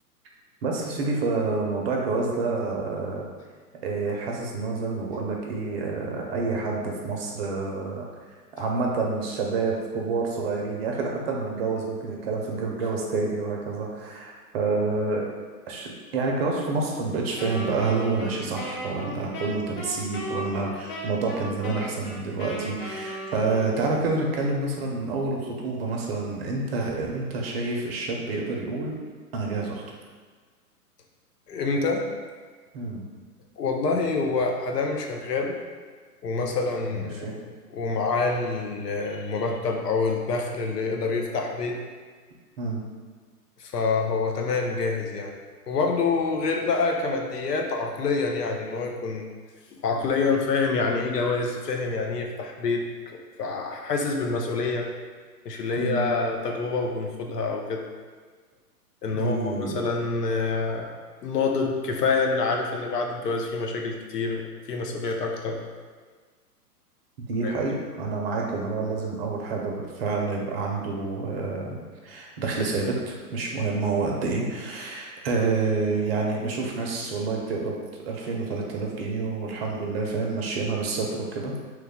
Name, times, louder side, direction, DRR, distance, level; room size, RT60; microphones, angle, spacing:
voice 1, 0.6-3.2 3.8-8.1 8.6-15.3 15.7-29.0 29.3-29.8 32.7-33.0 36.9-37.4 42.6-42.8 55.8-56.1 59.1-59.8 67.3-71.8 72.0-81.5, right 3 dB, 40° right, -1 dB, 0.6 m, -28 dB
Wind instrument woodwind instrument, 17.4-24.2, equal, 35° left, 0.5 m, -37 dB
voice 2, 31.5-32.1 33.6-35.5 36.2-37.4 37.7-41.8 43.6-45.3 45.7-49.2 49.8-54.9 55.4-57.9 59.0-60.9 61.2-65.6 67.4-67.8, left 4 dB, 80° left, 1 dB, 0.7 m, -27 dB
3.1 x 2.3 x 3.5 m, 1.5 s
hypercardioid pair, 125°, 47 cm